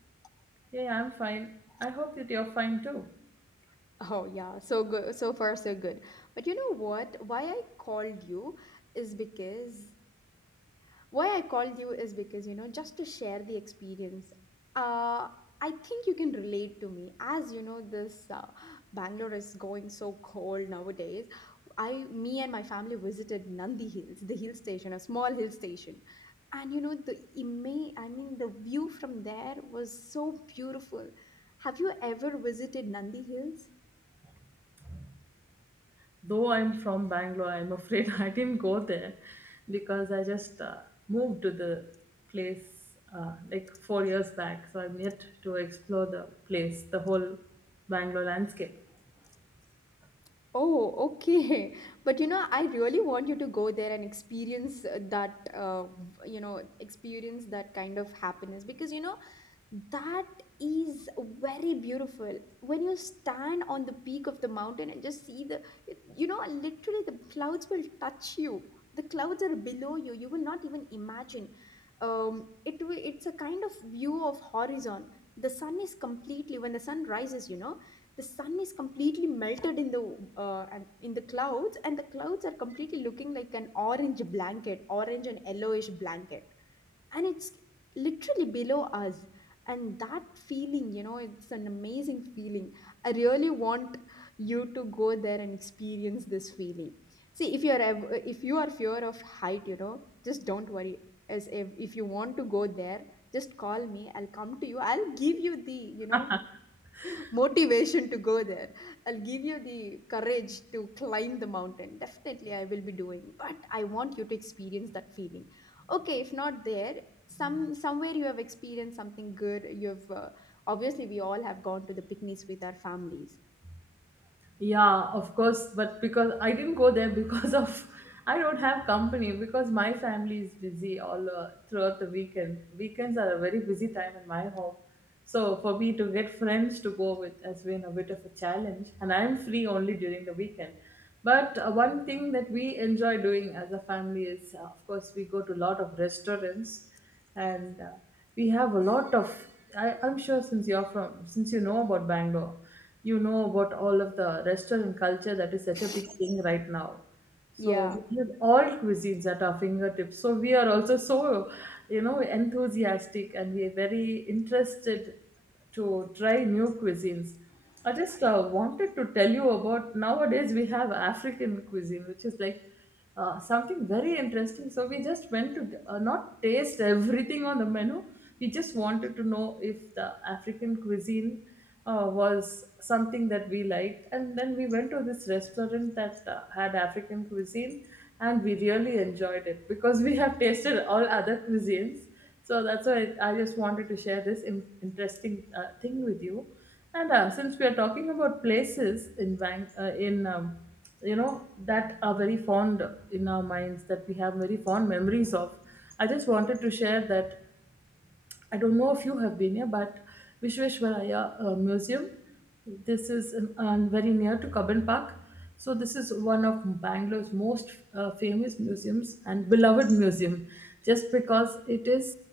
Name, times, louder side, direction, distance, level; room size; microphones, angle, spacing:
voice 1, 0.7-1.5 1.8-3.0 36.2-40.8 41.1-41.8 42.3-42.6 43.1-43.6 43.9-45.2 45.4-47.4 47.9-48.7 106.1-106.4 106.9-107.3 124.6-134.7 135.3-140.7 141.2-146.8 147.4-148.0 148.4-157.0 157.6-165.0 165.7-167.3 167.8-172.6 173.2-178.0 178.4-181.4 181.9-182.6 182.8-192.0 192.5-196.4 196.9-200.5 201.0-205.5 206.0-207.3 208.5-212.1 212.7-215.1 215.6-222.1, right 1 dB, 10° right, 0.7 m, -29 dB
voice 2, 4.0-9.9 11.1-14.2 14.7-15.3 15.6-31.1 31.6-33.6 50.5-60.3 60.6-68.6 68.9-75.1 75.4-77.9 78.2-86.4 87.1-87.5 88.0-89.3 89.7-96.9 97.4-100.0 100.2-101.0 101.3-103.0 103.3-106.3 107.0-114.9 115.2-117.0 117.4-120.3 120.7-123.3 155.7-156.0 157.6-158.0, left 2 dB, 20° left, 0.8 m, -34 dB
22.0 x 21.5 x 6.2 m
head